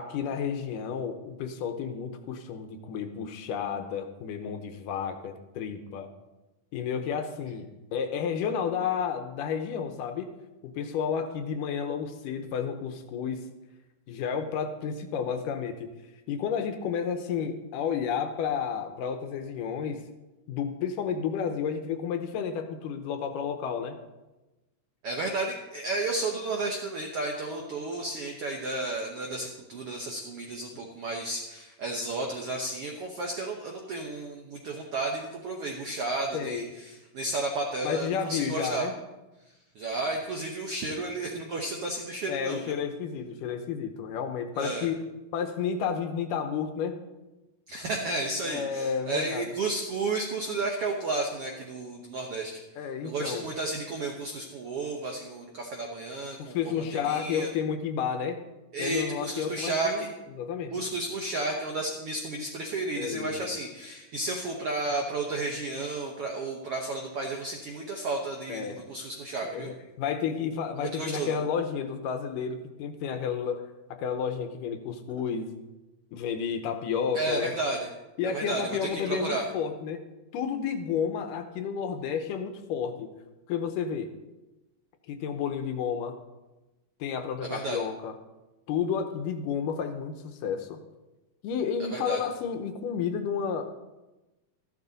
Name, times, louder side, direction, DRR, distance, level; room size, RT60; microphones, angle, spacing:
voice 1, 0.0-6.1 6.7-10.4 10.6-13.4 14.1-15.9 16.3-20.0 20.5-24.0 36.3-36.7 37.8-39.0 42.3-45.0 45.3-47.0 48.4-49.6 52.8-53.5 56.4-58.4 58.8-60.1 60.4-60.9 62.9-63.5 68.5-68.8 69.5-75.6 76.1-77.5 78.2-80.0 80.3-83.1 83.5-84.1 85.1-86.2 87.0-88.2 88.7-90.8 91.4-93.7, left 7 dB, 75° left, 7 dB, 2.3 m, -31 dB
voice 2, 25.0-38.9 39.7-42.8 44.5-44.9 47.7-57.5 58.7-60.1 60.7-69.7 70.8-71.4 77.1-77.8 78.2-79.4 87.4-87.8 91.8-92.2, right 2 dB, 75° right, 1 dB, 1.3 m, -32 dB
13.5 x 12.0 x 4.0 m, 1.1 s
omnidirectional pair, 4.1 m